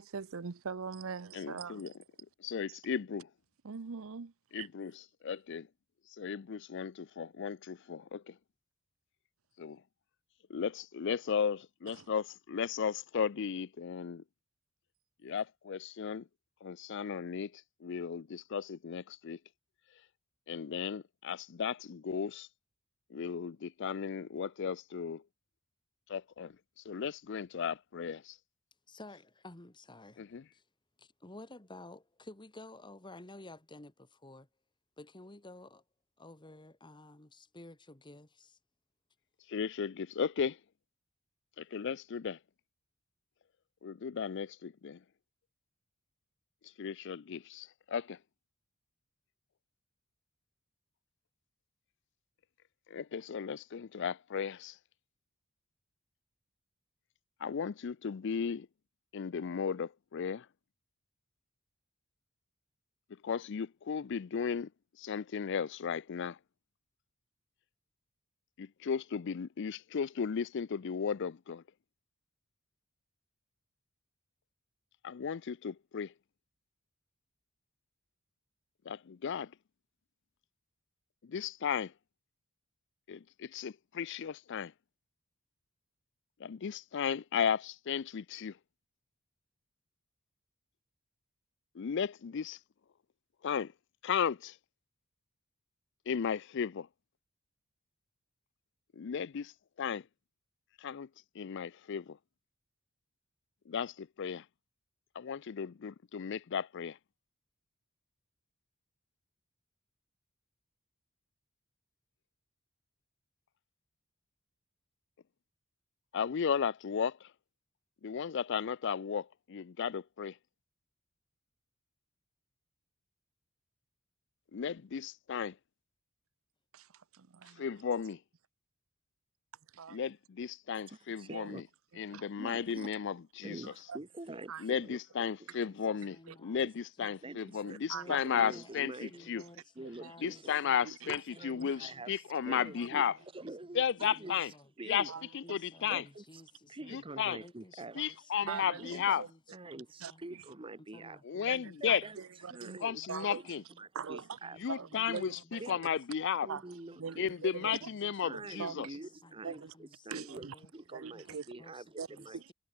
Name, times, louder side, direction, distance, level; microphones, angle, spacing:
voice 1, 0.0-2.0 2.7-2.8 3.6-4.7 11.9-12.1 126.7-127.7 129.7-130.0 131.3-131.5 132.1-132.3 133.9-134.0 134.5-134.6 136.3-136.4 137.0-137.1 137.6-138.6 140.0-140.1 140.8-141.2 142.8-142.9 145.1-145.3 148.0-148.1 148.5-149.3 150.0-150.4 151.5-152.8 153.1-153.4 153.9-154.4 154.7-155.6 156.5-156.6 157.0-158.9 159.4-159.7 160.1-160.5 160.9-161.5 162.0-162.1 162.3-162.5, right 6 dB, 70° right, 0.7 m, -42 dB
voice 2, 1.4-1.9 2.4-3.3 4.5-4.9 5.2-5.7 6.2-8.3 9.6-9.8 10.5-14.2 15.2-16.2 16.6-17.5 17.8-19.4 20.5-22.5 23.1-25.2 26.1-26.5 26.9-28.3 30.3-30.4 39.5-40.6 41.6-42.4 43.8-45.0 46.8-48.2 52.9-54.7 57.4-58.7 59.1-60.4 63.2-64.7 65.0-66.4 68.6-71.6 75.0-76.1 78.9-79.5 81.3-81.9 83.1-84.7 86.4-88.5 91.8-92.6 93.4-93.7 94.0-94.5 96.1-96.9 99.0-99.5 99.8-100.0 100.8-101.1 101.4-102.2 103.7-104.4 105.2-107.0 116.1-117.2 118.0-120.3 124.5-125.5 127.6-128.2 129.9-131.6 132.0-133.6 134.6-136.2 136.4-139.4 140.2-143.2 143.8-144.5 144.9-146.0 146.9-147.4 148.0-149.2 151.3-152.0 152.8-153.6 154.6-156.5 157.2-158.9, left 7 dB, 55° left, 0.4 m, -34 dB
voice 3, 28.9-30.7 31.0-34.5 35.0-35.9 36.2-38.6 135.6-136.7 136.9-142.0 142.5-144.7 145.2-147.1 147.4-150.3 150.8-152.1 152.6-153.2 153.4-156.0 156.7-162.5, left 2 dB, 20° left, 1.6 m, -55 dB
voice 4, 130.9-131.6 132.4-132.9 133.4-135.3 135.8-135.9 136.6-136.7 137.2-137.8 138.0-139.3 139.8-140.6 141.1-143.1 143.3-145.1 145.9-146.4 146.7-148.0 148.4-149.2 149.5-151.2 151.8-152.2 152.5-153.4 153.8-154.6 155.1-155.3 155.6-155.9 156.4-157.3 158.2-162.4, right 2 dB, 25° right, 1.1 m, -47 dB
head